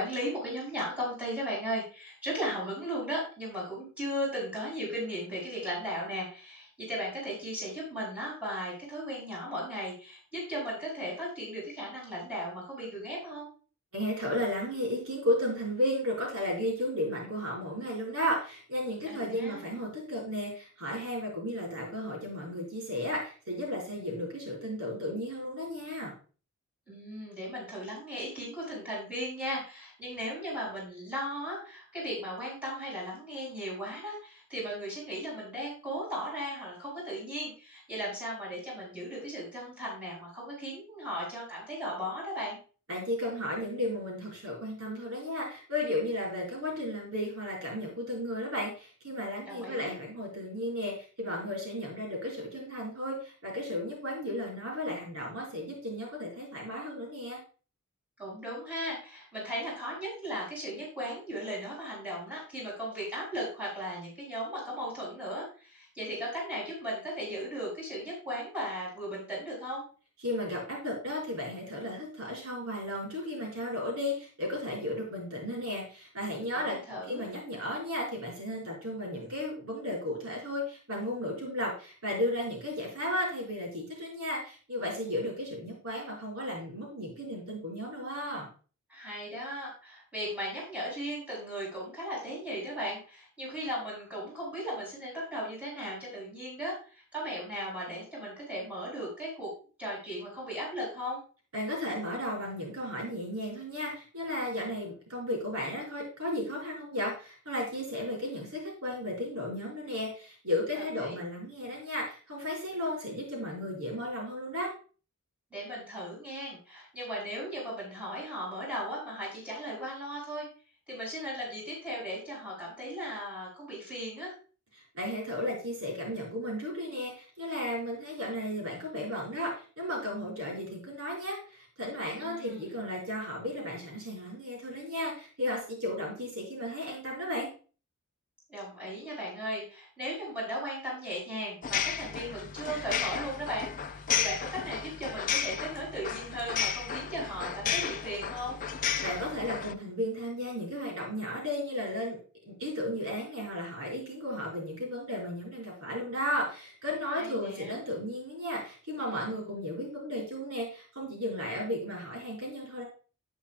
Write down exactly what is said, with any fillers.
Quản lý một cái nhóm nhỏ công ty đó bạn ơi, rất là hào hứng luôn đó, nhưng mà cũng chưa từng có nhiều kinh nghiệm về cái việc lãnh đạo nè. Vậy thì bạn có thể chia sẻ giúp mình á vài cái thói quen nhỏ mỗi ngày, giúp cho mình có thể phát triển được cái khả năng lãnh đạo mà không bị gượng ép không? Bạn hãy thử là lắng nghe ý kiến của từng thành viên rồi có thể là ghi chú điểm mạnh của họ mỗi ngày luôn đó. Dành những cái thời gian mà À, phản hồi tích cực nè, hỏi han và cũng như là tạo cơ hội cho mọi người chia sẻ á, sẽ giúp là xây dựng được cái sự tin tưởng tự nhiên hơn luôn đó nha. ừm, để mình thử lắng nghe ý kiến của từng thành viên nha. Nhưng nếu như mà mình lo á, cái việc mà quan tâm hay là lắng nghe nhiều quá đó, thì mọi người sẽ nghĩ là mình đang cố tỏ ra hoặc là không có tự nhiên. Vậy làm sao mà để cho mình giữ được cái sự chân thành nè, mà không có khiến họ cho cảm thấy gò bó đó bạn? Bạn chỉ cần hỏi những điều mà mình thật sự quan tâm thôi đó nha. Ví dụ như là về các quá trình làm việc hoặc là cảm nhận của từng người đó bạn. Khi mà lắng Đồng nghe với ý. lại phản hồi tự nhiên nè, thì mọi người sẽ nhận ra được cái sự chân thành thôi, và cái sự nhất quán giữa lời nói với lại hành động á, sẽ giúp cho nhóm có thể thấy thoải mái hơn nữa nè. Cũng đúng ha. Mình thấy là khó nhất là cái sự nhất quán giữa lời nói và hành động đó, khi mà công việc áp lực hoặc là những cái nhóm mà có mâu thuẫn nữa. Vậy thì có cách nào giúp mình có thể giữ được cái sự nhất quán và vừa bình tĩnh được không? Khi mà gặp áp lực đó, thì bạn hãy thử là hít thở sâu vài lần trước khi mà trao đổi đi, để có thể giữ được bình tĩnh nữa nè. Và hãy nhớ Để mình là khi thử. mà nhắc nhở nha, thì bạn sẽ nên tập trung vào những cái vấn đề cụ thể thôi, và ngôn ngữ trung lập, và đưa ra những cái giải pháp á, thay vì là chỉ trích đó nha. Như vậy sẽ giữ được cái sự nhất quán mà không có làm mất những cái niềm tin của nhóm đâu á. Hay đó. Việc mà nhắc nhở riêng từng người cũng khá là tế nhị đó bạn. Nhiều khi là mình cũng không biết là mình sẽ nên bắt đầu như thế nào cho tự nhiên đó. Có mẹo nào mà để cho mình có thể mở được cái cuộc trò chuyện mà không bị áp lực không? Bạn có thể mở đầu bằng những câu hỏi nhẹ nhàng thôi nha, như là dạo này công việc của bạn á, có có gì khó khăn không vậy? Hoặc là chia sẻ về cái nhận xét khách quan về tiến độ nhóm nữa nè. Giữ cái Hợp thái độ lý. mà lắng nghe đó nha, không phán xét luôn, sẽ giúp cho mọi người dễ mở lòng hơn luôn đó. Để mình thử nghe. Nhưng mà nếu như mà mình hỏi họ mở đầu á, mà họ chỉ trả lời qua loa thôi, thì mình sẽ nên làm gì tiếp theo để cho họ cảm thấy là không bị phiền á? Bạn hãy thử là chia sẻ cảm nhận của mình trước đi nè, như là mình thấy dạo này bạn có vẻ bận đó, nếu mà cần hỗ trợ gì thì cứ nói nhé. Thỉnh thoảng á, thì chỉ Ừm, cần là cho họ biết là bạn sẵn sàng lắng nghe thôi đó nha, thì họ sẽ chủ động chia sẻ khi mà thấy an tâm đó bạn. đồng ý nha bạn ơi. Nếu như mình đã quan tâm nhẹ nhàng mà các thành viên vẫn chưa cởi mở luôn đó bạn, thì bạn có cách nào giúp cho mình có thể kết nối tự nhiên hơn mà không khiến cho họ cảm thấy bị phiền không? Bạn có thể là cùng thành viên tham gia những cái hoạt động nhỏ đi, như là lên ý tưởng dự án này, hoặc là hỏi ý kiến của họ về những cái vấn đề mà nhóm đang gặp phải luôn đó. Kết nối Hay thường sẽ nè. đến tự nhiên đó nha, khi mà mọi người cùng giải quyết vấn đề chung nè, không chỉ dừng lại ở việc mà hỏi han cá nhân thôi.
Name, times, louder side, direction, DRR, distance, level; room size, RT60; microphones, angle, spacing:
voice 1, 0.0-13.5 19.1-19.7 26.9-42.6 49.5-49.9 58.2-69.8 76.5-77.2 88.9-99.5 99.8-101.2 110.8-111.1 115.5-120.4 120.9-124.3 132.2-132.7 138.5-148.6 157.1-157.8, equal, 5° right, -5 dB, 5.5 m, -37 dB
voice 2, 13.9-26.1 42.9-57.4 70.2-76.8 77.1-88.5 101.5-114.7 124.7-137.5 149.0-152.2 152.4-162.8, left 1 dB, 85° right, -2 dB, 4.7 m, -34 dB
sound 1, 141.6-149.7, left 8 dB, 40° left, 0.4 m, -33 dB
10.0 x 9.6 x 2.3 m, 0.37 s
head